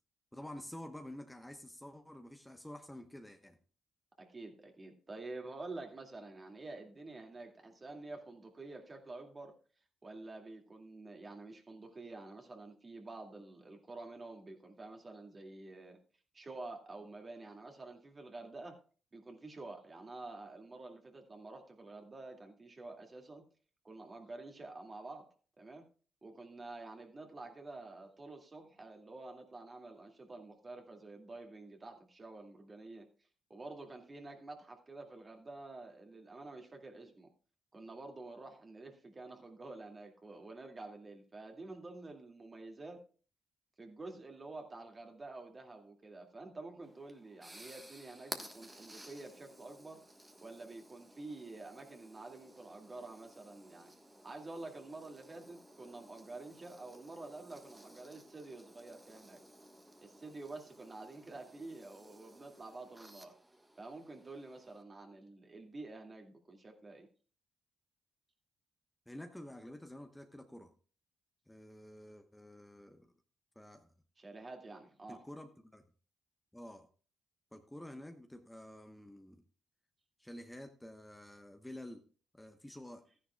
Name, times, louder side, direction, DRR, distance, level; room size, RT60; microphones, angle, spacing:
voice 1, 0.3-3.6 69.1-70.7 71.5-73.1 73.5-73.9 75.1-75.8 76.5-76.9 77.5-79.4 80.2-82.0 82.3-83.0, left 1 dB, 10° left, 5 dB, 1.1 m, -49 dB
voice 2, 4.2-9.5 10.0-16.0 16.3-18.8 19.1-23.4 23.8-25.9 26.2-33.1 33.5-37.3 37.7-43.0 43.8-50.0 50.4-53.9 54.2-59.4 60.0-63.3 63.8-67.1 74.2-75.2, right 2 dB, 35° right, 3 dB, 2.3 m, -49 dB
sound 1, 46.8-64.8, right 1 dB, 15° right, 1.4 m, -55 dB
14.5 x 10.0 x 2.3 m, 0.39 s
hypercardioid pair, 45°, 0 cm